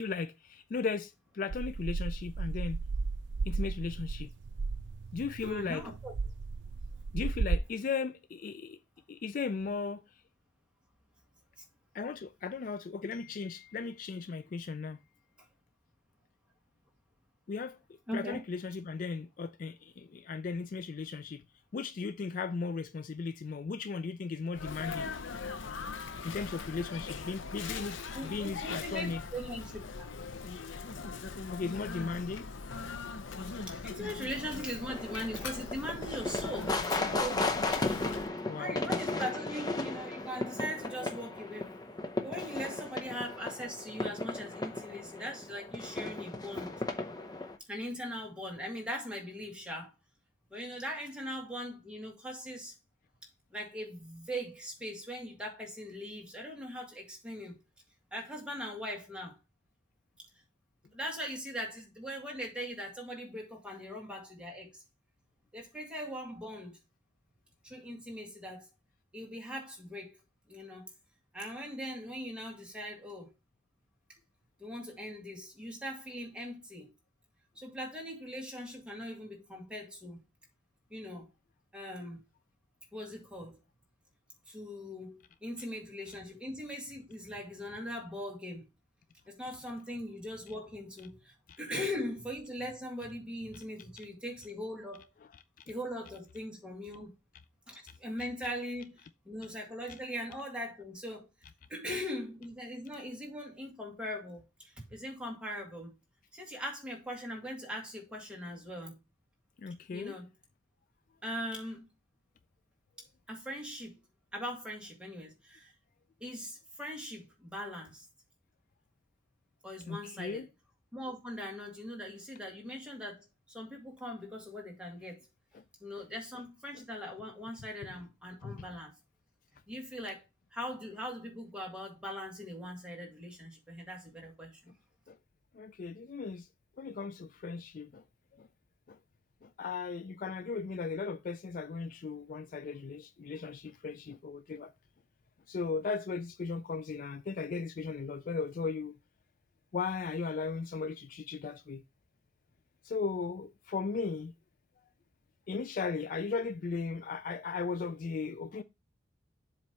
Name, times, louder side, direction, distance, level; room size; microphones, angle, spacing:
voice 1, 0.0-2.8 3.5-4.3 5.1-5.9 7.1-8.8 9.1-10.2 11.9-15.0 17.5-17.8 18.1-21.5 21.7-25.1 26.2-29.2 31.5-32.5 38.5-38.8 91.5-91.6 95.3-95.4 109.6-110.1 119.9-120.5 125.5-125.6 126.0-126.1 128.4-128.7 134.7-134.8 135.1-135.2 135.5-136.5 136.8-138.0 138.4-138.5 138.9-139.0 139.4-144.7 145.5-148.9 149.7-151.8 152.8-154.3 155.5-158.6, left 4 dB, 45° left, 0.3 m, -37 dB
sound 1, 1.5-7.6, right 4 dB, 75° right, 0.5 m, -35 dB
voice 2, 5.4-6.1 18.1-18.4 28.1-30.2 33.5-37.5 38.6-41.7 42.2-46.7 47.7-49.9 50.5-52.7 53.5-57.6 58.1-59.4 60.9-64.8 65.5-66.8 67.6-68.7 69.1-70.2 70.5-70.9 71.3-73.3 74.6-76.9 77.6-80.2 80.9-81.3 81.7-82.2 82.9-83.6 84.5-88.7 89.3-95.1 95.7-97.1 97.7-101.3 101.7-105.9 106.3-109.0 109.9-110.3 111.2-111.9 113.3-113.9 114.3-115.7 116.2-118.1 119.6-120.4 120.9-125.3 125.8-128.9 129.7-130.2 130.5-134.7, equal, 5° right, 1.9 m, -40 dB
Sneeze, 24.5-38.3, left 4 dB, 85° left, 0.6 m, -41 dB
sound 2, 34.9-47.5, left 2 dB, 20° left, 0.7 m, -35 dB
7.5 x 3.1 x 5.3 m
head